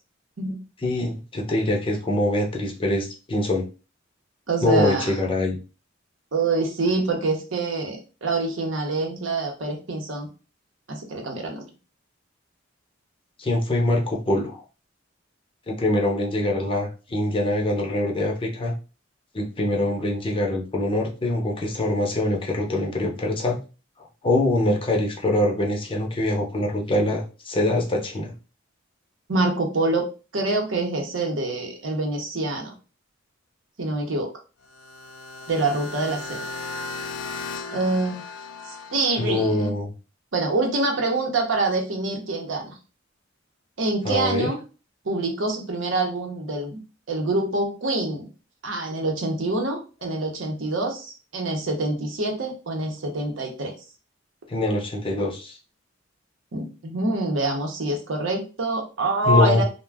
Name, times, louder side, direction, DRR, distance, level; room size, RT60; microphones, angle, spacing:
voice 1, 0.8-3.6 4.6-5.6 13.4-14.6 15.7-18.7 19.3-23.6 24.2-28.3 39.2-39.9 44.0-44.5 54.5-55.6 59.3-59.6, left 1 dB, 25° left, 0 dB, 0.6 m, -24 dB
voice 2, 4.5-5.1 6.3-10.3 10.9-11.7 29.3-30.0 30.3-32.7 33.8-34.3 35.5-36.5 37.7-38.2 38.7-39.7 40.3-42.7 43.8-44.6 45.0-46.8 47.1-48.3 48.6-53.7 56.5-59.6, right 2 dB, 70° right, 3 dB, 0.8 m, -26 dB
sound 1, 34.6-39.7, left 3 dB, 75° left, 0.4 m, -36 dB
2.4 x 2.1 x 3.3 m, 0.33 s
head